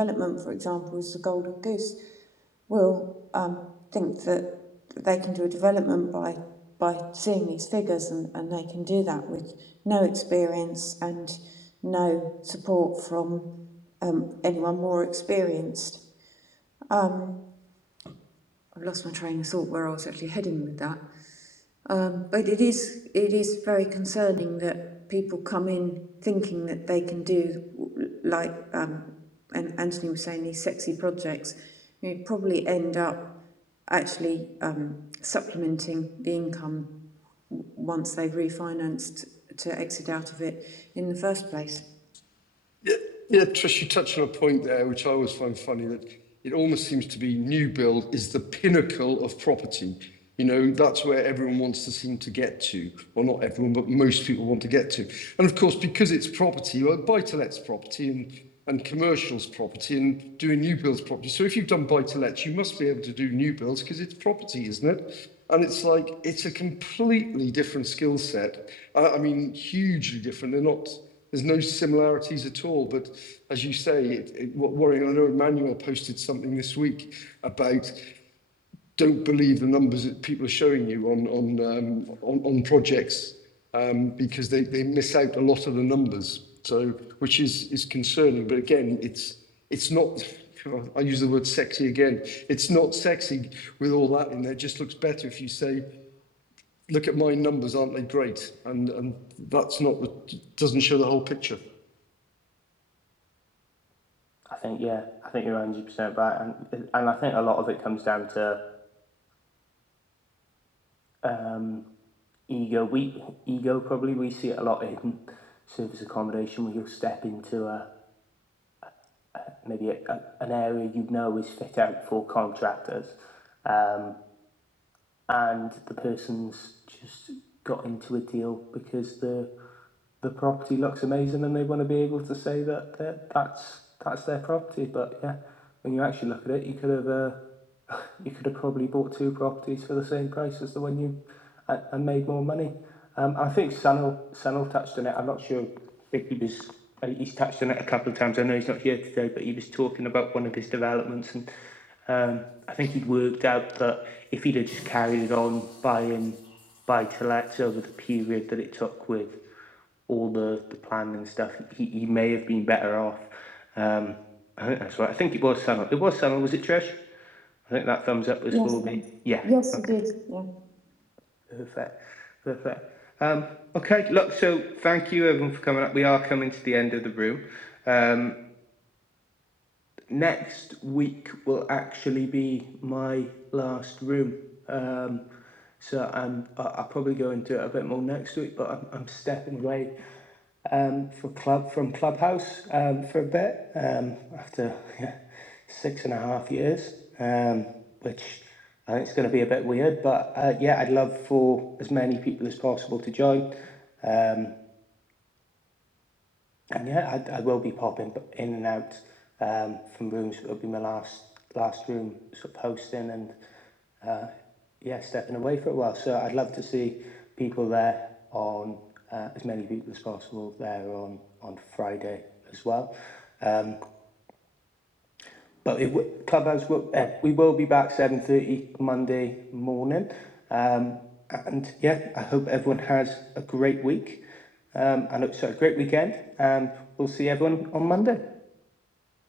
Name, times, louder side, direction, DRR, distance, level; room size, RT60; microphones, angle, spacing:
voice 1, 0.0-2.1 2.7-3.0 3.3-3.6 3.9-4.4 5.0-6.4 6.8-13.4 14.0-15.9 16.9-17.3 18.0-18.1 18.8-21.0 21.2-21.5 21.8-24.8 25.1-29.0 29.5-31.8 32.0-33.1 33.9-34.9 35.2-36.9 37.5-39.2 39.6-41.8 168.5-168.7 169.4-170.5, right 1 dB, 15° right, 9 dB, 1.7 m, -28 dB
voice 2, 42.8-46.0 46.4-50.1 50.4-52.9 53.2-58.3 58.7-71.0 71.3-78.1 79.0-83.3 83.7-86.4 86.6-86.9 87.2-89.3 89.7-95.8 96.9-101.6, left 2 dB, 45° left, 13 dB, 1.0 m, -25 dB
voice 3, 104.5-108.6 111.2-111.8 112.5-117.9 119.3-123.4 123.6-124.2 125.3-127.4 127.6-129.7 130.2-135.4 135.8-137.4 137.9-142.7 143.2-145.7 146.1-146.7 147.0-156.4 156.9-159.3 159.5-159.7 160.1-164.2 164.6-169.5 171.5-178.4 180.1-184.4 184.7-190.3 190.6-197.7 198.0-204.5 206.7-211.2 211.5-213.7 214.0-214.3 214.8-218.8 219.1-223.8 225.2-231.0 231.3-234.5 234.7-238.2, left 1 dB, 10° left, 8 dB, 0.9 m, -27 dB
sound 1, 152.3-153.2 153.6-153.7 154.1-154.3 154.7-158.5 159.1-159.2, left 2 dB, 25° left, 6.3 m, -51 dB
24.0 x 20.5 x 7.4 m, 0.81 s
head